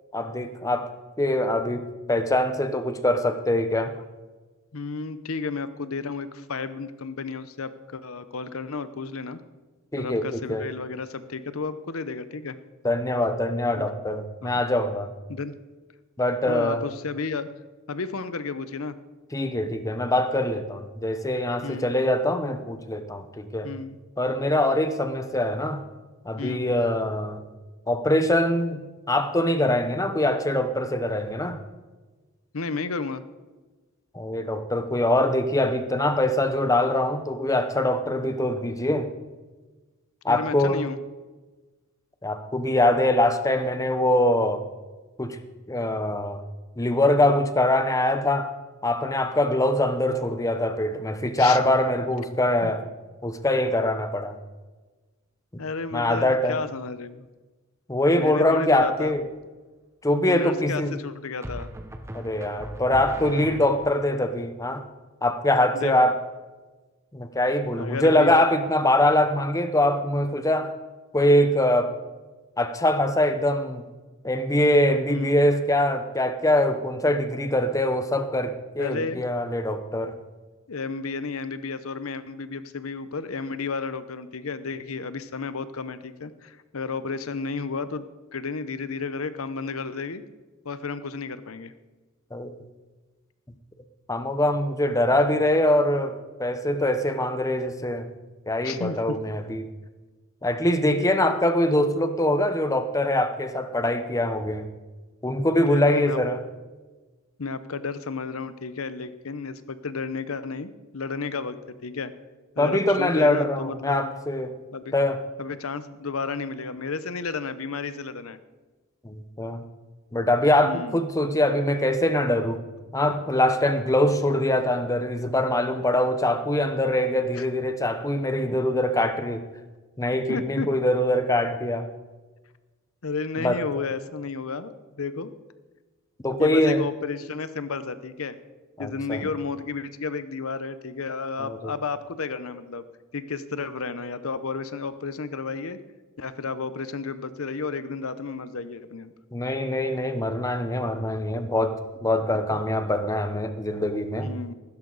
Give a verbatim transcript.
आप देख, आपके अभी पहचान से तो कुछ कर सकते हैं क्या? हम्म ठीक है, मैं आपको दे रहा हूँ एक फाइव कंपनी है, उससे आप कॉल करना और पूछ लेना। और ठीक है, आपका ठीक है। सिविल वगैरह सब ठीक है तो वो आपको दे देगा, ठीक है। धन्यवाद, धन्यवाद डॉक्टर, मैं हाँ। आ जाऊंगा। देन। बट हाँ, आप उससे अभी अभी फ़ोन करके पूछिए ना। ठीक है, ठीक है, मैं बात कर लेता हूँ, जैसे यहाँ से हम्म। चले जाता हूँ मैं पूछ लेता हूँ, ठीक है। हम्म। पर मेरा और एक समस्या है ना, अभी हम्म। ऑपरेशन आप तो नहीं कराएंगे ना, कोई अच्छे डॉक्टर से कराएंगे ना? नहीं, मैं ही करूँगा। अरे डॉक्टर कोई और देखिए, अभी इतना पैसा जो डाल रहा हूँ तो कोई अच्छा डॉक्टर भी तो दीजिए। अगर मैं आपको अच्छा नहीं हूँ। आपको भी याद है लास्ट टाइम मैंने वो कुछ लिवर का कुछ कराने आया था, आपने आपका ग्लव्स अंदर छोड़ दिया था पेट में, फिर चार बार मेरे को उसका उसका ये कराना पड़ा। अरे मैं आधा मतलब क्या टाइम समझ रहे हो? वही बोल मैंने रहा हूँ थोड़े कि करा आपके था। जो भी वो है तो नर्स के किसी। हाथ से छूट गया था। अरे यार, पर आप तो लीड डॉक्टर थे तभी, हाँ, आपके हाथ से देखो, आप। मैं क्या ही बोलूं, अगर मुझे अभी लगा आप इतना बारह लाख मांगे तो आप, मैं सोचा कोई एक अ, अच्छा खासा एकदम एमबीए हम्म एमबीबीएस क्या क्या क्या कौन सा डिग्री करते हैं वो सब करके अरे उनके वाले डॉक्टर। एम बी ए नहीं, एम बी बी एस, और मैं एम बी बी एस से भी ऊपर एम डी वाला डॉक्टर हूँ, ठीक है। देखिए अभी समय बहुत कम है, ठीक है। अगर ऑपरेशन नहीं हुआ तो किडनी धीरे धीरे करके काम बंद कर देगी, और फिर हम कुछ नहीं कर पाएंगे। हम मुझे डरा भी रहे और पैसे तो ऐसे मांग रहे हैं जैसे क्या ही बताऊं मैं अभी। एटलीस्ट देखिए ना, आपका कोई दोस्त लोग तो होगा जो डॉक्टर है, आपके साथ पढ़ाई किया होगे, उनको भी देखो, बुलाइए मैं आप, जरा। मैं आपका डर समझ रहा हूँ, ठीक है, लेकिन इस वक्त डरने का नहीं, लड़ने का वक्त है, ठीक है। अगर तभी हम तो मैं चूक गए लड़ ना रहा तो हूँ मैं मतलब आपसे। अभी त- अभी चांस दोबारा नहीं मिलेगा। मेरे से नहीं लड़ना है, बीमारी से लड़ना है। बट अभी आप हम्म। खुद सोचिए, अभी मैं कैसे ना डरूं। हाँ, लास्ट टाइम ग्लव्स छोड़ दिया था अंदर, इस बार मालूम पड़ा वो चाकू ही अंदर रह गया, धीरे धीरे चाकू ही मेरे इधर उधर काट रही, नई किडनी को इधर उधर काट दिया। अरे नहीं होगा, बट ऐसा नहीं होगा। देखो, तो ये कोई। बस एक ऑपरेशन है, सिंपल सा, ठीक है। ये अच्छा। जिंदगी और मौत के बीच की अब एक दीवार है, ठीक है। आप अरे अब आपको तय करना है, मतलब कि किस तरफ रहना है। या तो आप ऑपरेशन ऑपरेशन करवाइए, या फिर आप ऑपरेशन जो बचते रहिए और एक दिन रात में मर जाइए अपने आप। नहीं, नहीं, नहीं, मरना नहीं है, मरना नहीं है, बहुत बहुत कामयाब बनना है हमें जिंदगी में। हम्म।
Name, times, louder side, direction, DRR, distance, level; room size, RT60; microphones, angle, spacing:
voice 1, 0.1-0.9 1.2-3.9 9.9-10.7 12.8-15.1 16.2-16.8 19.3-23.7 24.2-25.8 26.2-27.4 27.9-28.8 29.1-31.6 34.1-39.1 40.2-40.9 42.2-44.6 45.2-45.4 45.7-46.4 46.8-48.5 48.8-52.8 53.2-54.4 55.9-56.6 57.9-59.2 60.0-61.0 62.1-64.8 65.2-66.2 67.1-70.7 71.1-71.9 72.6-73.8 74.2-80.2 92.3-92.5 94.1-98.1 98.5-99.7 100.4-104.7 105.2-106.4 112.6-114.6 114.9-115.2 119.0-119.6 120.1-122.6 122.9-129.4 130.0-131.9 133.4-133.6 136.2-136.9 138.8-139.3 141.4-141.7 149.3-154.3, left 1 dB, 15° left, 9 dB, 0.9 m, -23 dB
voice 2, 4.7-9.4 10.0-12.6 13.8-13.9 14.4-14.6 15.3-15.5 16.5-17.5 17.9-18.9 21.6-22.0 23.6-24.0 26.4-26.7 32.5-33.2 40.3-41.0 51.4-51.6 52.6-52.7 55.6-57.3 58.1-59.2 60.3-61.7 65.7-66.1 67.8-68.4 75.1-75.3 78.8-79.2 80.7-88.0 88.3-90.2 90.6-91.7 98.6-99.2 105.6-106.2 107.4-112.1 112.6-114.1 114.7-114.9 115.4-118.4 120.6-121.0 127.3-127.5 130.3-130.7 133.0-135.3 136.4-138.4 138.8-142.8 143.1-145.8 146.2-149.1 152.5-152.6 154.2-154.5, left 4 dB, 85° left, 13 dB, 0.8 m, -32 dB
sound 1, 58.9-59.2 61.4-64.1, right 1 dB, 15° right, 1.0 m, -39 dB
15.5 x 13.0 x 4.0 m, 1.2 s
head